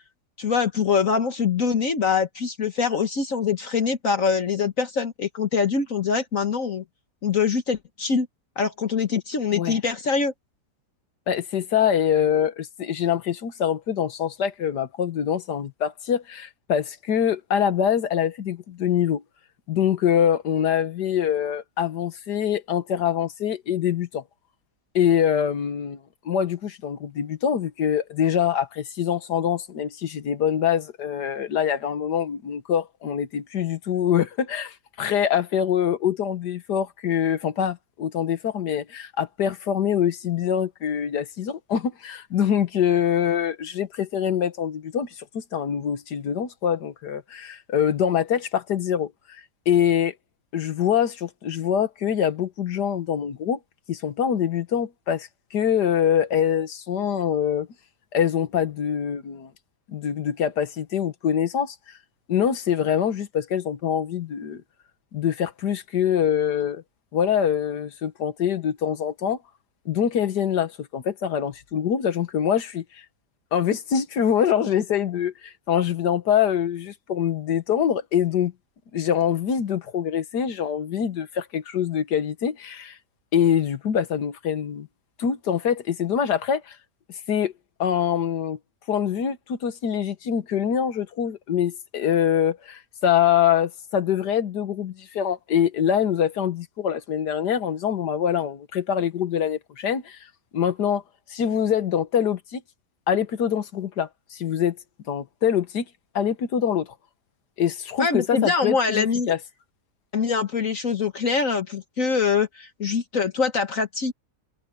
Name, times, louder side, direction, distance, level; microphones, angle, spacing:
voice 1, 0.4-6.8 7.2-8.3 8.6-10.3 108.0-109.3 110.1-114.1, left 5 dB, 55° left, 1.6 m, -24 dB
voice 2, 11.3-19.2 19.7-24.2 25.0-26.0 26.3-50.1 50.5-53.6 53.9-57.7 58.1-59.5 59.9-62.0 62.3-64.6 65.1-66.8 67.1-69.4 69.9-73.1 73.5-78.5 78.9-83.0 83.3-84.9 85.2-86.8 87.3-87.5 87.8-88.6 88.9-100.2 100.5-101.0 101.3-102.6 103.1-104.8 105.1-105.9 106.2-106.9 107.6-109.4, left 9 dB, 80° left, 1.8 m, -24 dB
omnidirectional pair, 1.8 m